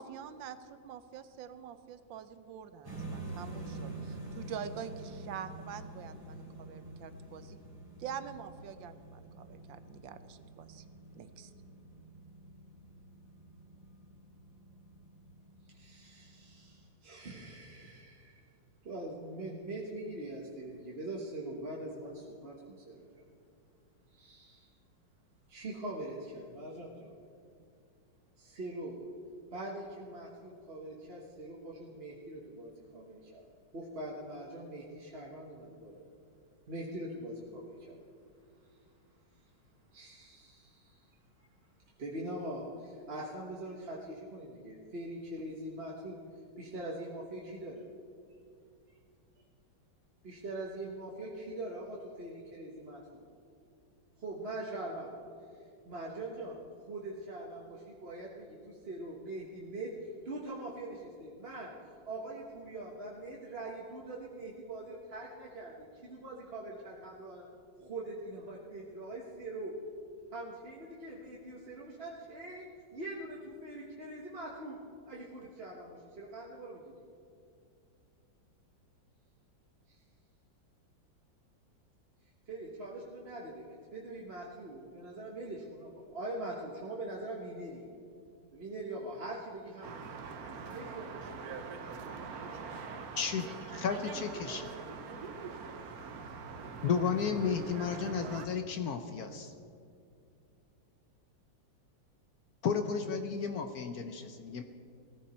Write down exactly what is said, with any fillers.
مافیا مطرود مافیا سه رو مافیا بازی رو بردن اصلا تموم شد. تو جایگاهی که شهروند باید منو کاور میکرد تو بازی دم مافیا گرد منو کاور کرد دیگر داشته تو بازی. نکست. تو از مت مت میگیری از دیگه بذار سه رو بعد از من صحبت کن. سه رو چی کاورت کرد؟ مرجان جان سه رو بعدی که مطلوب کاورت کرد سه رو پاشون مهدی رو تو بازی کاور کرد. گفت بعد مرجان مهدی شهروند اومد بالا مهدی رو تو بازی کاور کرد. ببین آقا اصلا بذارید خطکشی کنید دیگه. فری کریزی مطلوب بیشتر از یه مافیا کی داره؟ بیشتر از یه مافیا کی داره آقا تو فری کریزی مطلوب؟ خب من شهروند مرجان جان خودت شهروند باشی باید بگی تو سه رو مهدی مهد دو تا مافیا نشسته. من آقای پوریا و مهد رأی دو دادیم مهدی بازی رو ترک نکردی. کی تو بازی کاور کرد همراه خودت این آقای مهدی رو؟ آقای سه رو همچنین دیگه مهدی و سه رو میشن چه یه دونه تو فری کریزی مطلوب. اگه خودت شهروند باشی چرا قند ما رو میگیری؟ فری چالش تو نده بده به مطلوب. به نظرم ولش کن آقا. آقای مطلوب شما به نظرم وینری وینری آقا هر کی بگی هم چی خرط چه کشی دوگانه مهدی مرجان از نظر کی مافیاست؟ پر پرش باید بگی یه مافیا اینجا نشسته دیگه.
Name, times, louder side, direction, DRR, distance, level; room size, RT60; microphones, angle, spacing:
voice 1, 0.0-7.6 8.0-10.8 11.1-11.5, right 8 dB, 80° right, 11 dB, 1.5 m, -45 dB
sound 1, 2.8-16.8, right 2 dB, 10° right, 3.6 m, -47 dB
voice 2, 15.7-18.4 18.8-23.2 24.1-24.7 25.5-27.2 28.4-29.0 29.5-33.4 33.7-36.0 36.7-38.0 39.9-41.1 42.0-46.2 46.6-47.9 50.2-53.2 54.2-55.1 55.5-59.9 60.2-61.7 62.0-67.5 67.8-69.7 70.3-74.8 75.1-77.0 79.9-80.0 82.5-87.8 88.5-90.0 90.7-91.2, right 1 dB, 35° right, -3 dB, 1.4 m, -43 dB
sound 2, 89.8-98.5, right 5 dB, 55° right, 1.3 m, -43 dB
voice 3, 93.2-94.7 96.8-99.5 102.6-104.6, left 6 dB, 60° left, 7 dB, 1.1 m, -33 dB
18.0 x 14.5 x 4.3 m, 2.4 s
omnidirectional pair, 2.1 m